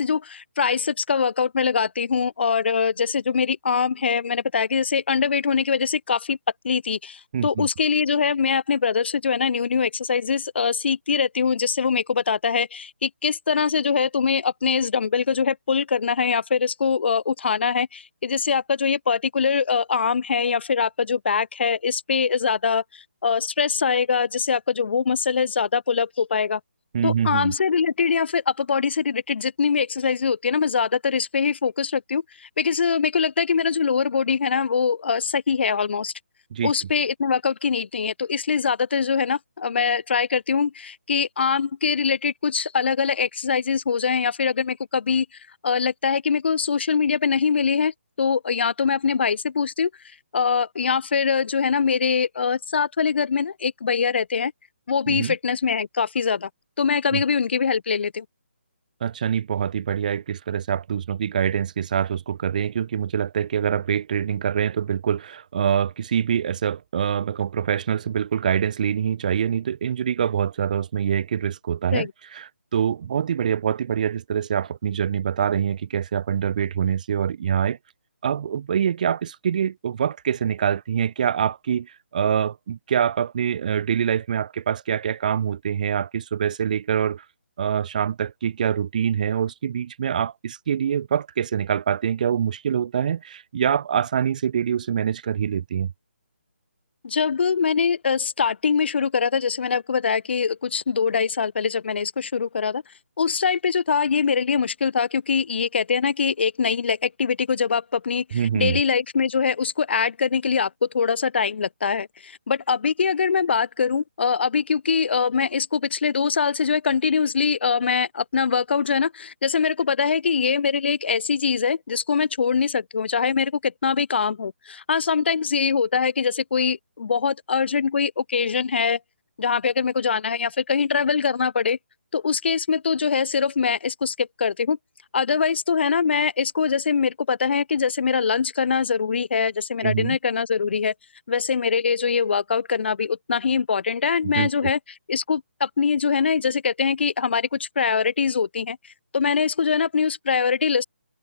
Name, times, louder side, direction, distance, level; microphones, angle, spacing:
voice 1, 0.0-6.4 6.6-26.6 27.0-32.2 32.6-36.1 36.6-45.3 45.6-49.9 50.3-54.5 54.9-56.5 56.8-58.3 71.9-72.1 97.0-102.8 103.2-129.0 129.4-131.8 132.1-134.8 135.1-140.9 141.3-144.8 145.1-148.8 149.1-150.8, left 6 dB, 55° left, 0.4 m, -23 dB
voice 2, 7.3-7.7 26.9-27.5 36.5-36.7 55.1-55.3 57.1-57.2 59.0-77.8 78.2-87.2 87.6-95.9 108.3-108.8 139.8-140.2 144.4-144.7, right 8 dB, 35° right, 0.3 m, -25 dB
figure-of-eight pair, 150°, 7 cm